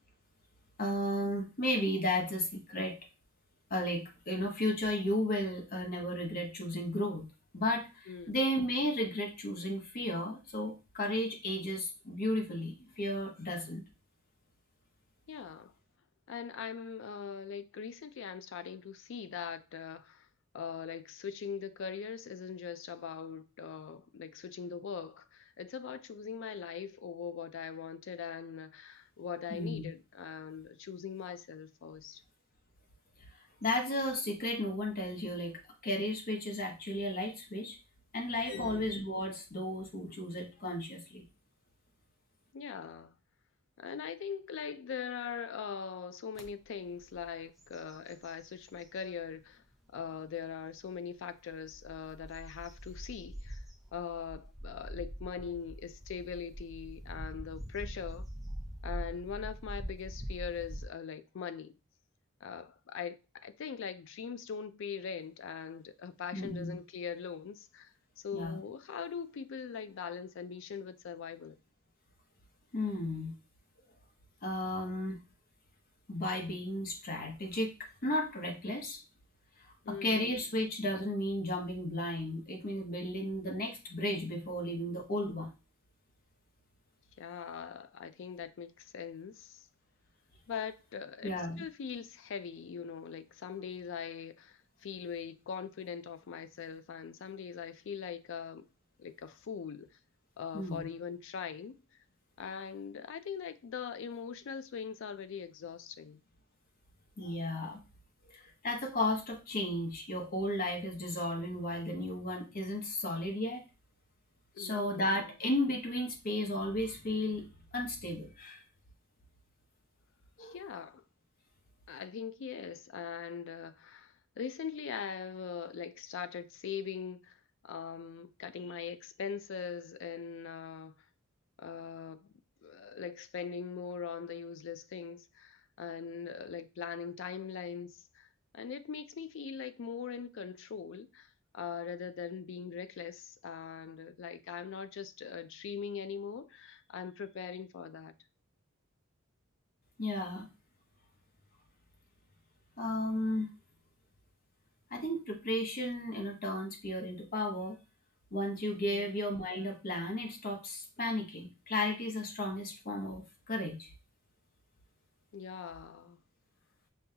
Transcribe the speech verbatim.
Um, maybe that's the secret. Uh, like, you know, future you will uh, never regret choosing growth, but Hmm. they may regret choosing fear. So courage ages beautifully, fear doesn't. Yeah. And I'm uh, like recently I'm starting to see that uh, uh, like switching the careers isn't just about uh, like switching the work. It's about choosing my life over what I wanted and what I Hmm. needed and choosing myself first. That's a secret no one tells you. Like a career switch is actually a life switch, and life Hmm. always rewards those who choose it consciously. Yeah. And I think like there are uh, so many things like uh, if I switch my career, uh, there are so many factors uh, that I have to see, uh, uh, like money, stability, and the pressure. And one of my biggest fear is uh, like money. Uh, I I think like dreams don't pay rent and uh, passion Hmm. doesn't clear loans. Yeah. So how do people like balance ambition with survival? Hmm. Um, by being strategic, not reckless. A career Hmm. switch doesn't mean jumping blind. It means building the next bridge before leaving the old one. Yeah, I think that makes sense. But uh, it Yeah. still feels heavy, you know, like some days I feel very confident of myself, and some days I feel like a like a fool uh, for Hmm. even trying. And I think like the emotional swings are very exhausting. Yeah. That's the cost of change. Your old life is dissolving while the new one isn't solid yet. So that Mm. in between space always feel unstable. Yeah, I think yes, and uh, recently I've uh, like started saving, um, cutting my expenses, and uh, uh, like spending more on the useless things, and uh, like planning timelines, and it makes me feel like more in control uh, rather than being reckless, and uh, like I'm not just uh, dreaming anymore. I'm preparing for that. Yeah. Um I think preparation, you know, turns fear into power. Once you give your mind a plan, it stops panicking. Clarity is the strongest form of courage. Yeah.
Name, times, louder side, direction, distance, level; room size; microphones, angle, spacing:
voice 1, 0.8-2.9 3.7-7.3 7.5-13.8 29.5-29.9 33.6-37.8 38.1-41.2 66.3-66.7 68.3-68.6 72.7-73.3 74.4-75.2 76.1-77.7 78.0-79.0 79.9-85.5 91.2-91.6 100.5-100.8 107.2-107.8 108.3-113.6 114.6-118.6 120.4-120.6 150.0-150.5 152.8-153.5 154.9-157.8 158.3-163.9, left 1 dB, 45° left, 1.0 m, -34 dB
voice 2, 8.1-8.4 15.3-15.7 16.3-20.3 20.5-32.2 38.5-38.9 42.5-43.2 43.8-49.6 49.9-53.6 53.9-58.3 58.8-61.7 62.4-67.9 68.2-71.6 79.8-80.5 87.2-89.7 90.5-98.7 99.0-99.9 100.4-101.8 102.4-106.2 114.5-115.3 120.4-121.0 121.9-131.0 131.6-132.3 132.6-138.3 138.5-148.1 158.8-159.1 165.3-166.2, left 7 dB, 65° left, 0.4 m, -41 dB
sound 1, 46.4-46.5 47.0-47.2 47.6-49.1 49.7-49.8 51.5-60.8, equal, ahead, 0.6 m, -44 dB
5.4 x 2.3 x 2.7 m
head